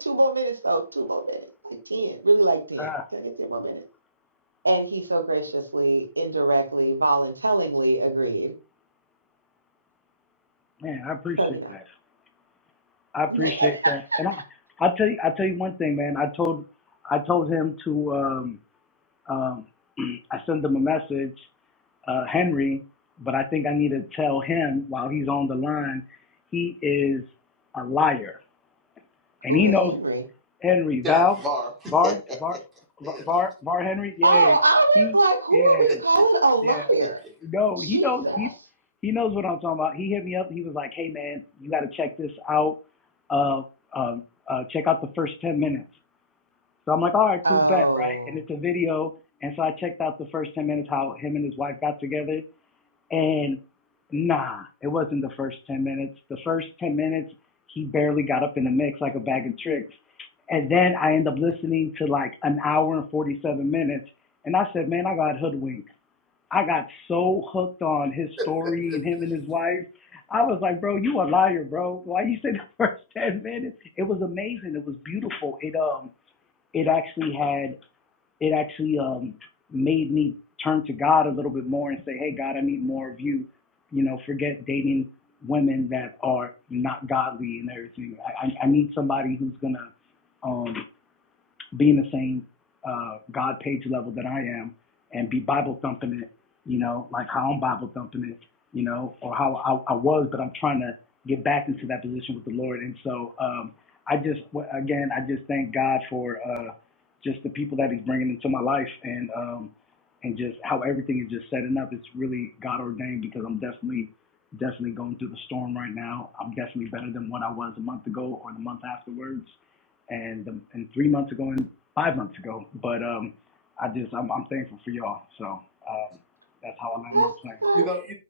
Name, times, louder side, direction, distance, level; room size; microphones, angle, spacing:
voice 1, 0.0-3.8 4.6-8.5 11.4-11.7 13.3-14.2 29.5-30.2 34.2-37.2 37.8-38.5 47.4-48.4 127.1-127.3 127.6-127.9, right 2 dB, 85° right, 1.8 m, -22 dB
voice 2, 10.8-11.6 13.1-14.3 14.8-16.6 17.0-18.6 19.3-19.6 20.0-21.5 22.0-22.8 23.2-26.0 26.5-27.2 27.7-28.4 29.4-30.0 30.6-31.4 31.9-32.5 33.0-34.6 35.0-35.2 35.5-35.9 36.6-36.9 37.4-38.5 39.0-42.7 43.3-43.6 43.9-44.2 44.5-45.8 46.9-49.1 49.4-52.4 53.1-53.6 54.1-57.2 57.7-59.8 60.2-64.0 64.4-65.8 66.5-69.9 70.1-76.1 76.7-77.8 78.4-79.3 79.7-80.3 80.6-83.4 83.9-85.0 85.4-89.9 90.4-90.8 91.7-92.4 92.8-94.7 95.1-96.3 96.7-98.3 98.7-100.9 101.2-103.7 104.1-106.7 107.2-109.7 110.2-114.1 114.6-119.4 120.1-121.7 122.0-123.3 123.8-126.1 126.6-127.5, left 5 dB, 15° left, 1.1 m, -26 dB
voice 3, 31.0-32.4 33.0-33.3 35.9-36.0 37.0-37.1 68.4-69.0 127.7-128.1, right 1 dB, 15° right, 3.5 m, -30 dB
9.3 x 5.3 x 4.1 m
figure-of-eight pair, 110°, 0 cm